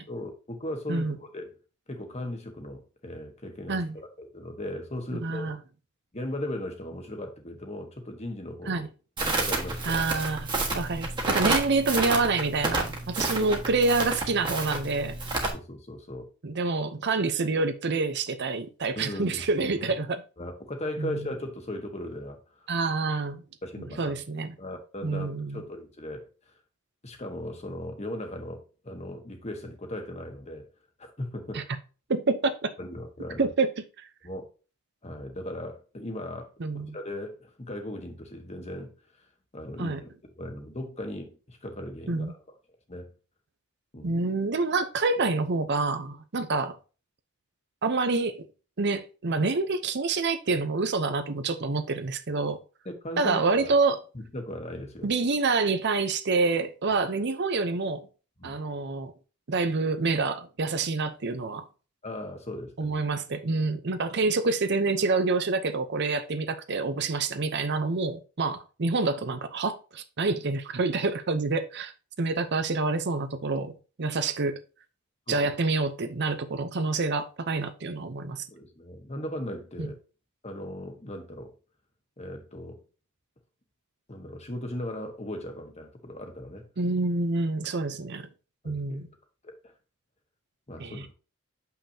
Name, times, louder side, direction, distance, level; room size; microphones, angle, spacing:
voice 1, 0.1-1.5 1.9-5.6 6.1-8.9 9.4-10.1 13.4-13.6 15.5-16.3 19.0-19.9 20.4-22.7 23.6-24.2 24.6-26.5 27.0-30.7 31.0-31.6 32.8-33.5 34.2-34.4 35.0-38.9 39.5-40.1 40.4-42.4 42.9-43.1 43.9-44.2 52.8-53.7 54.1-55.1 58.4-58.5 62.0-62.9 75.3-75.4 78.5-80.0 80.4-81.5 82.2-82.8 84.1-86.6 88.6-89.0 89.4-89.7 90.7-91.1, left 1 dB, 30° left, 1.3 m, -38 dB
voice 2, 5.1-5.6 8.7-8.9 9.9-15.2 16.4-20.2 21.0-21.2 22.7-23.4 24.0-24.5 25.0-25.6 31.5-31.6 32.1-32.7 33.4-33.7 34.0-34.1 36.6-36.9 39.8-40.0 42.1-42.3 44.0-46.8 47.8-48.5 48.8-52.6 53.2-54.0 55.0-58.1 58.4-59.1 59.5-61.7 62.8-71.9 72.2-73.7 74.0-74.6 75.3-78.5 79.8-79.9 86.8-88.3 88.6-89.0 90.8-91.1, right 3 dB, 50° right, 0.7 m, -27 dB
Crackle, 9.2-15.5, right 2 dB, 20° right, 1.5 m, -30 dB
7.2 x 5.7 x 2.8 m
head